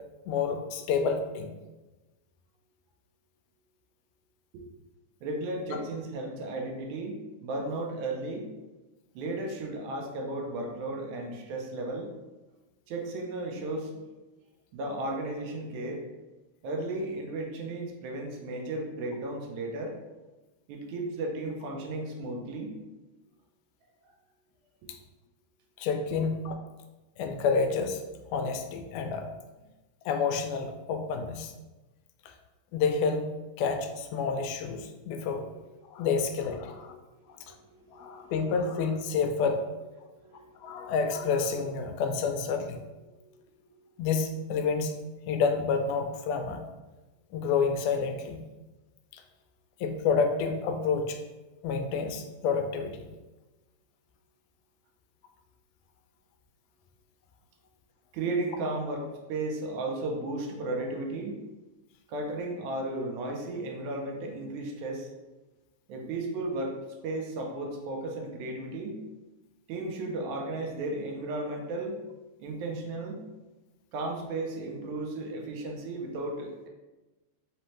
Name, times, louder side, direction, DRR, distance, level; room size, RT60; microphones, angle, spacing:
voice 1, 0.3-1.5 25.8-26.6 27.2-28.0 28.3-29.3 30.1-31.5 32.7-33.3 33.6-35.5 35.9-37.0 37.5-37.6 37.9-39.6 40.6-42.8 44.0-44.9 45.3-46.6 47.3-48.4 49.8-51.2 51.6-53.0, left 5 dB, 90° left, 6 dB, 2.0 m, -29 dB
voice 2, 5.2-8.5 9.2-12.1 12.9-13.9 14.7-16.0 16.6-20.0 20.7-22.8 24.8-24.9 35.6-35.7 37.3-38.3 40.2-40.9 43.2-43.9 58.1-61.4 62.1-65.1 65.9-66.8 67.0-69.0 69.7-72.0 72.4-73.2 73.9-76.7, right 2 dB, 80° right, 1 dB, 2.0 m, -35 dB
5.2 x 3.2 x 2.9 m, 1.1 s
omnidirectional pair, 3.5 m